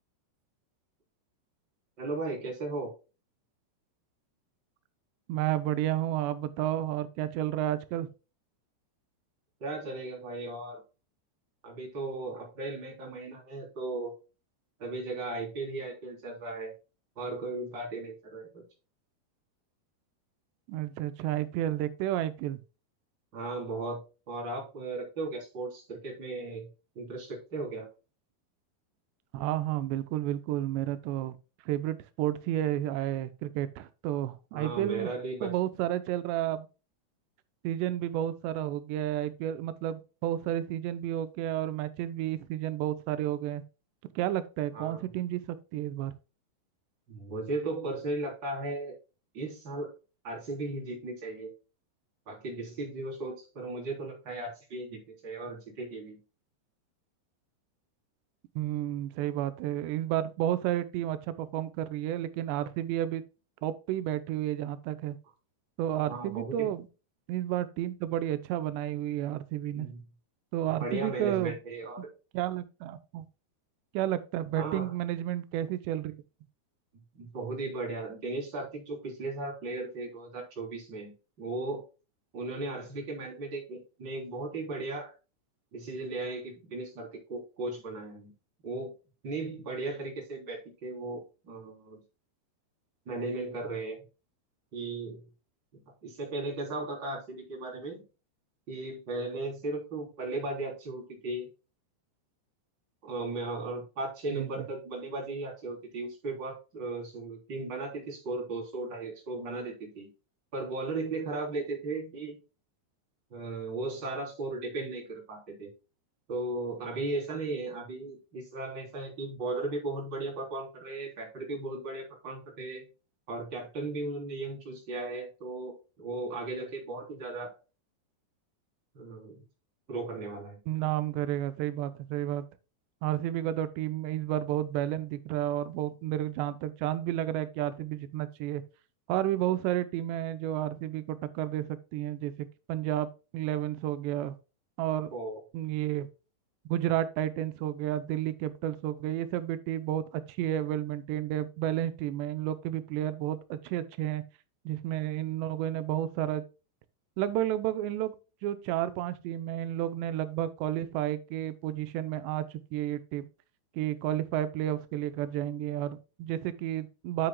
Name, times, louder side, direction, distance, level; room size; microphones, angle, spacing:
voice 1, 2.0-2.9 9.6-10.8 11.6-14.1 14.8-16.7 17.2-18.6 23.3-24.0 24.3-26.7 27.0-27.9 34.5-35.5 44.7-45.1 47.1-48.9 49.3-49.9 50.2-51.5 52.3-56.2 66.0-66.7 69.7-70.0 70.8-72.1 74.6-74.9 77.2-81.1 81.4-81.8 82.3-85.1 85.7-88.3 88.6-88.9 89.2-92.0 93.1-94.0 94.7-95.2 96.0-98.0 98.7-101.5 103.0-110.1 110.5-112.4 113.3-115.7 116.3-122.9 123.3-127.5 128.9-129.4 129.9-130.6 145.1-145.4, right 2 dB, 30° right, 3.6 m, -36 dB
voice 2, 5.3-8.1 20.7-22.6 29.3-31.4 31.7-35.1 35.4-36.7 37.6-43.6 44.2-46.1 58.6-63.2 63.6-65.2 65.8-66.9 67.3-69.9 70.5-71.6 72.3-73.3 73.9-76.1 104.3-104.7 130.7-132.5 133.0-138.6 139.1-144.4 144.8-145.1 145.5-146.1 146.7-154.2 154.7-156.4 157.2-158.1 158.4-162.4 162.7-163.3 163.7-167.3, right 12 dB, 90° right, 2.9 m, -31 dB
9.7 x 7.7 x 2.2 m
omnidirectional pair, 4.8 m